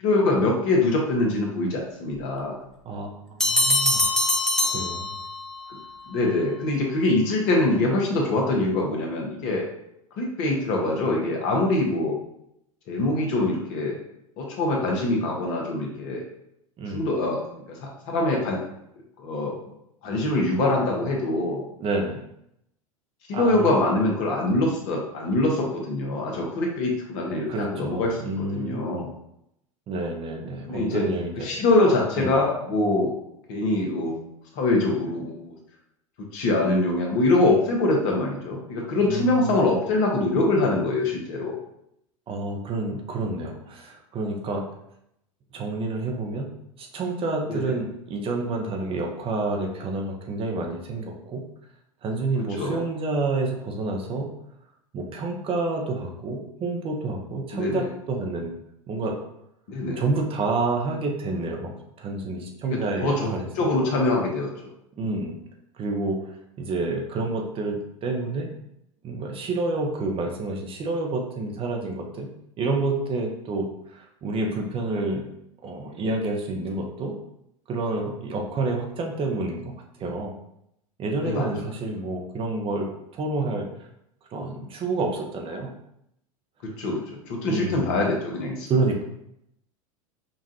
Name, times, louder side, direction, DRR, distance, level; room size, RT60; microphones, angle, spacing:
voice 1, 0.0-2.6 6.1-9.7 10.2-12.1 12.9-14.0 14.4-16.2 16.9-17.4 17.7-18.6 19.2-19.5 20.0-21.6 23.3-29.1 30.7-31.1 31.4-33.1 33.5-34.2 34.5-35.6 36.3-41.6 47.5-47.7 52.6-52.8 57.5-57.9 59.7-60.0 62.7-63.3 63.6-64.5 81.2-81.5 86.8-87.0 87.3-88.7, left 2 dB, 55° left, -1 dB, 1.2 m, -24 dB
voice 2, 2.8-4.1 4.7-5.2 16.8-17.0 21.8-22.2 23.3-23.7 27.5-29.1 29.9-31.5 32.2-32.4 39.0-39.6 42.3-44.6 45.5-46.5 46.8-51.4 52.0-54.3 54.9-58.5 58.9-59.2 60.0-63.7 65.0-65.4 65.8-68.5 69.0-72.3 72.6-75.3 75.6-77.2 77.7-79.7 80.0-80.3 81.0-83.9 84.3-85.7 87.5-88.0 88.7-89.0, right 3 dB, 30° right, 1 dB, 0.8 m, -29 dB
sound 1, 3.4-5.6, left 2 dB, 5° left, 0.7 m, -23 dB
5.3 x 2.4 x 2.8 m, 0.78 s
hypercardioid pair, 90°, 18 cm